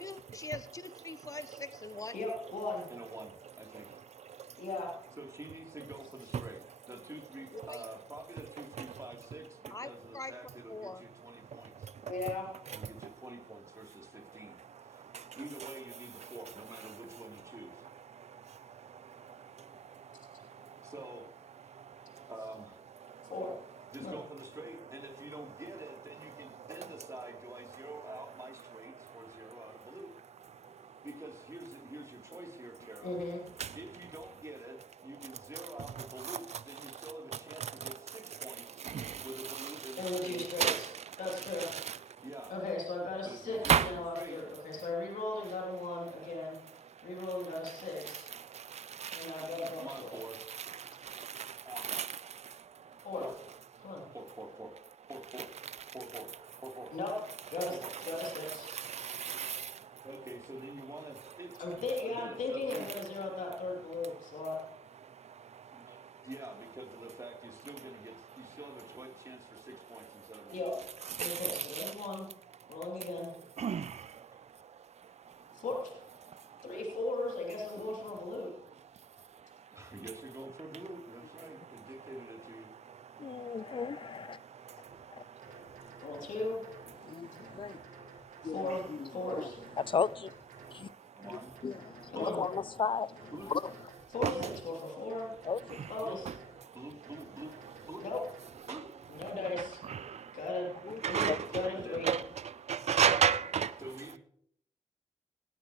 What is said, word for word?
She has two, three, five, six, and one. Yep, one. And a one, I think. Yeah. So she needs to go for the straight. The two, three, uh, probably the two, three, five, six. Because I of the fact it'll get you twenty points. Yeah. It'll get you twenty points versus fifteen. Either way, you need the four, no matter which one you choose. So, um, four. Just no. go for the straight, and if you don't get it, then you can then decide: do I zero out my straights or zero out a blue? Because here's here's your choice here, Tara. Mm-hmm. If you don't get it, you can zero out the blue. Then you still have a chance to get six points with a blue. And with two straights. That's true. Yeah. Okay, so I got a six and a lot here. Okay, so I re-rolled and got a one again. Re-rolled and got a six. And I got a one. Four. Four. Four, four, four, four, four, four, four, four, four, four. No, got a, got a six. Okay, so then you want to stick. I'm thinking, I'm thinking I'm going to zero out that third blue slot. Yeah, because of the fact you're still going to get, you still have a choice chance for six points instead of. Yeah. Okay, so there's one. Rolling again. Four, three fours. I guess I'm going for a blue. I guess you're going for a blue. That's right. They dictated it to you. Mm-hmm. Roll two. Four. Fours. I told you. Look, almost five. Four. Six, four for four. Okay. Bonus. Nope. No dice. Got it. Got it. Three.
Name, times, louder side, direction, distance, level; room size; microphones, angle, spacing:
voice 1, 0.0-2.1 7.5-7.8 9.7-10.3 10.7-11.0, left 2 dB, 25° left, 0.9 m, -43 dB
voice 2, 2.1-2.9 4.6-4.9 12.0-12.5 23.3-23.5 24.0-24.2 33.0-33.4 40.0-40.9 41.2-41.7 42.5-46.6 47.0-48.3 49.1-50.2 53.0-53.2 53.8-54.0 56.9-57.1 57.5-57.8 58.1-58.7 61.6-64.6 70.5-70.7 71.2-72.3 72.7-73.3 75.5-75.9 76.6-78.5 86.0-86.6 88.4-88.8 89.1-89.6 92.1-92.4 94.1-95.3 95.9-96.3 98.0-98.2 99.1-99.8 100.3-100.7 101.1-102.1, left 2 dB, 80° left, 3.0 m, -37 dB
voice 3, 2.9-4.0 5.2-11.9 12.7-14.6 14.9-15.0 15.4-17.7 20.8-21.3 22.3-22.8 23.9-30.1 31.0-33.2 33.7-38.9 39.2-40.8 42.2-42.5 43.2-44.8 49.8-50.4 51.7-51.9 53.2-53.4 54.1-54.7 55.1-55.5 55.9-56.3 56.6-57.0 57.6-58.0 60.0-63.1 65.7-66.0 66.2-70.9 74.3-74.4 79.7-82.7 91.2-91.5 92.1-92.4 93.3-93.5 94.3-94.5 96.0-96.2 96.7-98.1 98.7-98.9 101.6-102.2 103.8-104.2, right 1 dB, 20° right, 3.3 m, -47 dB
voice 4, 18.9-20.9 21.7-22.3 23.0-23.3 33.6-33.8 36.3-36.4 37.6-37.7 38.8-39.3 40.6-40.9 41.6-42.0 43.6-43.9 48.4-49.3 50.8-52.6 58.7-60.0 65.2-66.1 71.2-71.8 73.6-74.3 76.3-76.4 83.1-83.9 84.4-86.0 87.0-88.5 90.6-91.0 94.2-94.5 95.7-95.9 99.9-100.4 101.0-101.6 102.0-102.2 102.5-103.8, right 7 dB, 60° right, 0.5 m, -35 dB
voice 5, 83.2-84.4 85.1-85.2 87.0-87.8 88.4-88.6 88.9-89.5 89.8-90.3 90.7-90.9 91.3-93.6 95.4-95.8 100.9-101.0 101.3-101.4, left 5 dB, 40° left, 0.4 m, -35 dB
sound 1, 84.9-85.0 85.4-86.9 87.3-88.9 89.3-90.8 91.2-92.7 93.2-94.7 95.1-96.6 97.0-98.6, right 3 dB, 85° right, 1.8 m, -55 dB
18.0 x 10.0 x 3.1 m
supercardioid pair, 40°, 13 cm